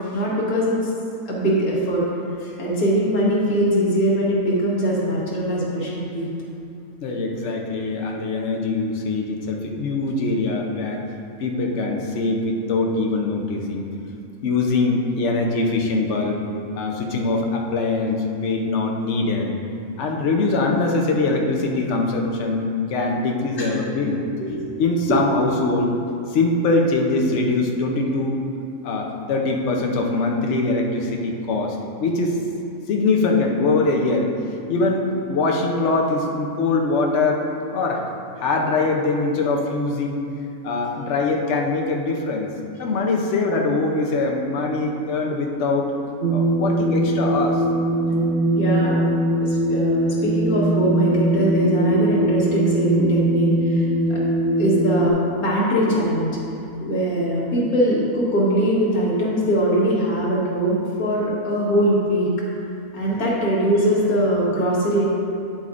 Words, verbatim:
not because it's a big effort, and saving money feels easier when it becomes as natural as brushing teeth. Yeah, exactly, and the energy usage itself a huge area where people can save without even noticing. Using energy efficient bulb, uh, switching off appliance when not needed, and reduce unnecessary electricity consumption can decrease our bill. In some household, simple changes reduce twenty to uh, thirty percent of monthly electricity cost, which is significant over a year. Even washing cloth is in cold water or hair dryer them instead of using uh, dryer can make a difference. The money saved at home is a money earned without uh, working extra hours. Yeah, s- uh, speaking of home, I can tell there's another interesting saving technique uh, is the pantry challenge, where uh, people cook only with items they already have at home for a whole week, and that reduces the grocery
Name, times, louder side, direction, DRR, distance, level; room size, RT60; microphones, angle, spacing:
voice 1, 0.1-0.9 1.3-2.0 2.4-6.3 23.6-23.7 24.4-24.6 25.1-25.2 48.1-48.2 48.6-49.0 49.4-54.2 54.6-55.2 55.4-56.4 56.8-62.3 62.9-65.0, right 1 dB, 80° left, -5 dB, 1.9 m, -21 dB
voice 2, 7.0-11.1 11.4-13.9 14.4-16.5 16.8-19.5 20.0-24.2 24.8-26.0 26.3-28.4 28.8-32.4 32.9-34.3 34.7-37.5 37.7-38.0 38.4-40.2 40.6-42.5 42.8-45.9 46.3-47.6, left 3 dB, 60° left, 1 dB, 1.0 m, -22 dB
sound 1, 46.2-55.1, right 1 dB, 55° right, 0.6 m, -21 dB
8.6 x 7.5 x 2.5 m, 2.6 s
omnidirectional pair, 1.5 m